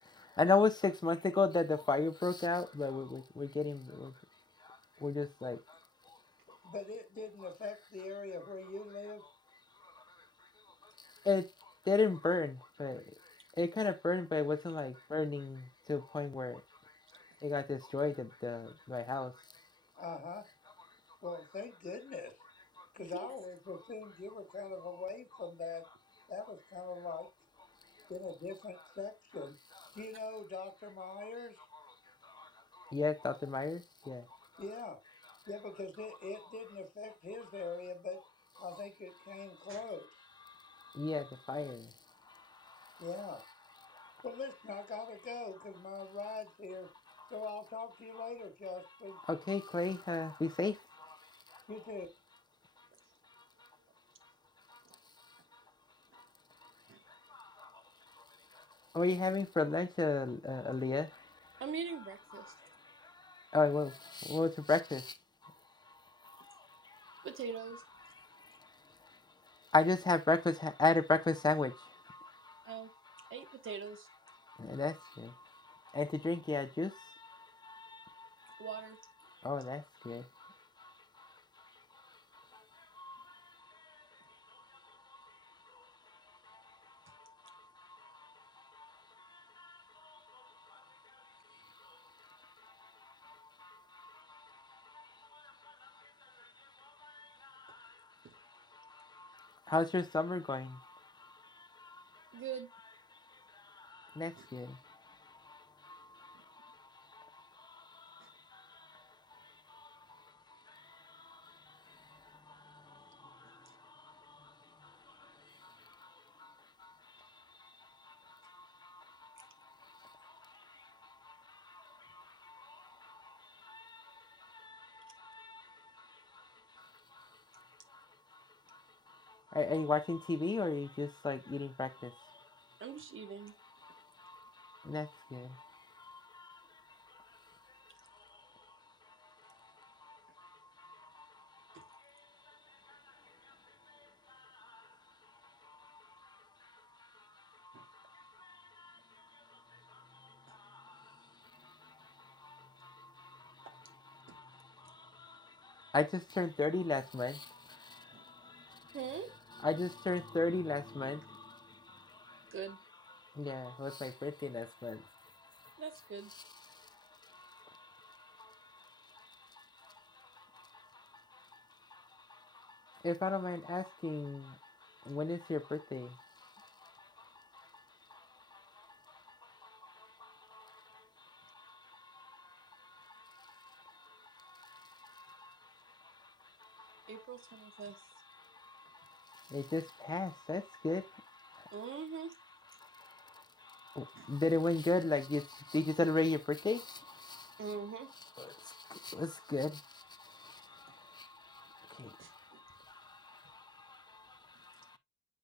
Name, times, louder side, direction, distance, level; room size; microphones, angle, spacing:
voice 1, 0.1-4.1 4.6-5.8 6.1-6.2 6.6-6.7 9.8-10.2 10.8-16.6 17.1-19.4 22.8-22.9 32.2-34.2 40.5-41.9 42.3-43.0 43.8-44.1 47.2-47.3 49.2-51.6 53.6-53.7 54.7-54.8 55.3-55.6 56.1-56.3 56.6-56.7 57.1-57.8 58.1-58.2 58.5-58.6 58.9-61.5 62.9-65.2 65.4-65.5 66.2-67.3 68.3-68.7 69.0-69.2 69.7-72.6 74.5-78.6 79.4-81.7 82.1-84.2 84.5-85.3 85.7-85.9 86.4-91.0 91.5-98.0 98.3-98.5 98.7-102.4 103.3-109.0 109.3-110.2 110.7-114.5 114.8-116.5 116.8-127.3 127.5-127.6 127.9-128.0 128.3-128.4 128.7-128.8 129.1-132.4 133.8-136.6 137.1-137.4 138.2-138.4 139.4-139.5 140.0-142.0 142.5-143.0 143.5-143.6 143.9-144.9 145.6-146.7 147.2-151.2 151.6-153.7 154.2-159.0 159.6-162.5 163.2-165.7 166.7-171.6 171.9-172.0 172.3-177.8 178.1-186.3 186.6-187.0 188.4-191.7 192.8-197.6 198.4-205.0, left 3 dB, 20° left, 0.6 m, -38 dB
voice 2, 6.6-9.2 20.0-20.4 21.2-22.4 22.9-25.8 26.3-27.3 28.1-29.6 29.9-31.6 34.6-35.0 35.5-38.2 38.6-40.2 43.0-43.4 44.2-46.9 47.3-49.2 51.7-52.1, left 4 dB, 40° left, 1.4 m, -43 dB
voice 3, 61.6-62.5 67.2-67.8 72.6-72.9 73.3-74.1 78.6-79.0 98.2-98.3 102.3-102.7 104.3-104.5 106.3-106.4 108.2-108.3 132.8-133.5 141.7-141.8 147.7-147.9 154.3-154.4 158.1-158.3 158.6-158.7 158.9-159.3 162.5-162.8 165.8-166.3 187.1-188.1 191.7-192.3 194.1-194.3 197.6-198.1 202.2-202.6, right 6 dB, 70° right, 1.1 m, -43 dB
8.1 x 5.2 x 2.2 m
wide cardioid pair, 135°, 21 cm